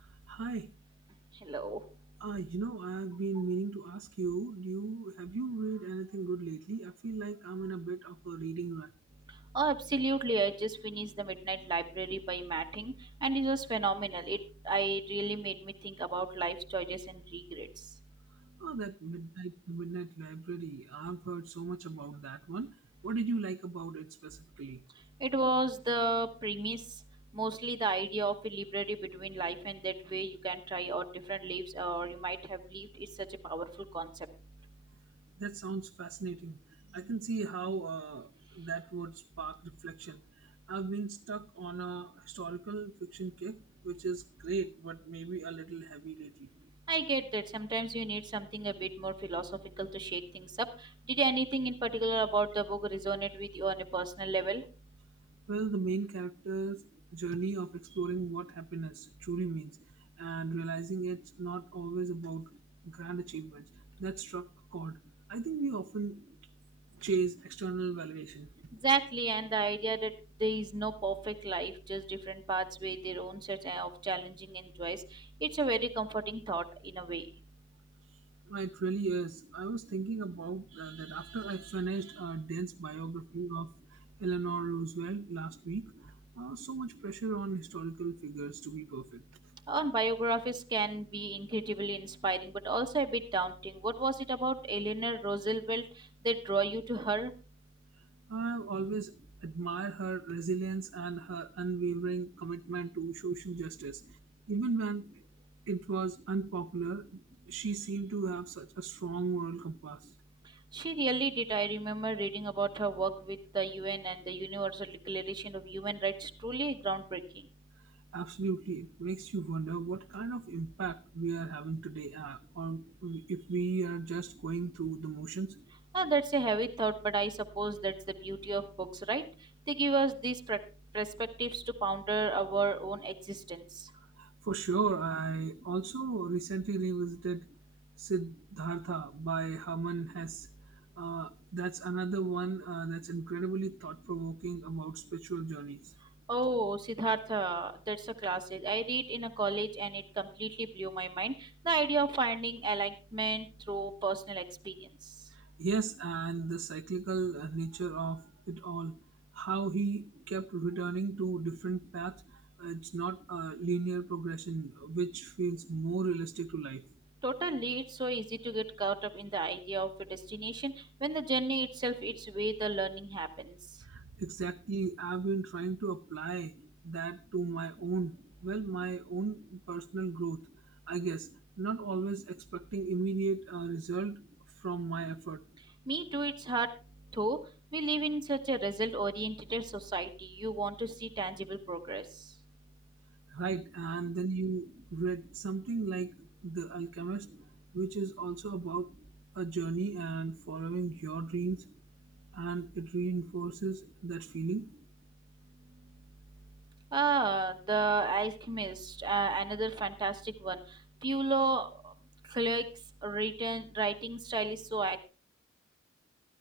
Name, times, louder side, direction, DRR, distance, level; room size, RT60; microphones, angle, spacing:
voice 1, 0.3-0.7 2.2-8.9 18.6-22.7 23.0-24.8 35.4-36.6 36.9-38.3 38.5-43.6 43.8-46.5 55.5-56.8 57.1-59.7 60.2-62.4 62.8-63.6 64.0-65.0 65.3-66.2 67.0-68.5 78.5-89.2 98.3-99.1 99.4-104.0 104.5-105.0 105.7-107.1 107.5-110.2 118.1-125.6 134.2-137.5 138.0-140.5 141.0-145.9 155.3-158.2 158.5-158.9 159.3-166.8 173.8-176.5 176.8-178.1 178.4-180.4 180.9-181.3 181.6-184.2 184.5-185.4 193.3-196.1 196.4-197.3 197.7-198.9 199.3-201.6 202.3-204.6, right 4 dB, 85° right, 9 dB, 0.5 m, -36 dB
voice 2, 1.4-1.8 9.5-12.9 13.2-14.4 14.6-17.7 25.2-26.8 27.3-33.1 33.4-33.6 33.9-34.1 46.9-49.5 49.8-54.6 68.8-70.1 70.4-77.2 89.7-95.8 96.2-97.3 110.7-117.2 125.9-127.9 128.2-129.2 129.7-130.6 130.9-133.6 146.3-154.7 167.2-170.7 171.0-173.6 185.9-186.7 187.1-187.4 187.7-192.0 206.9-210.6 211.0-211.9 212.3-212.7 213.0-215.0, right 3 dB, 25° right, 5 dB, 0.8 m, -33 dB
13.0 x 12.5 x 3.3 m, 0.33 s
head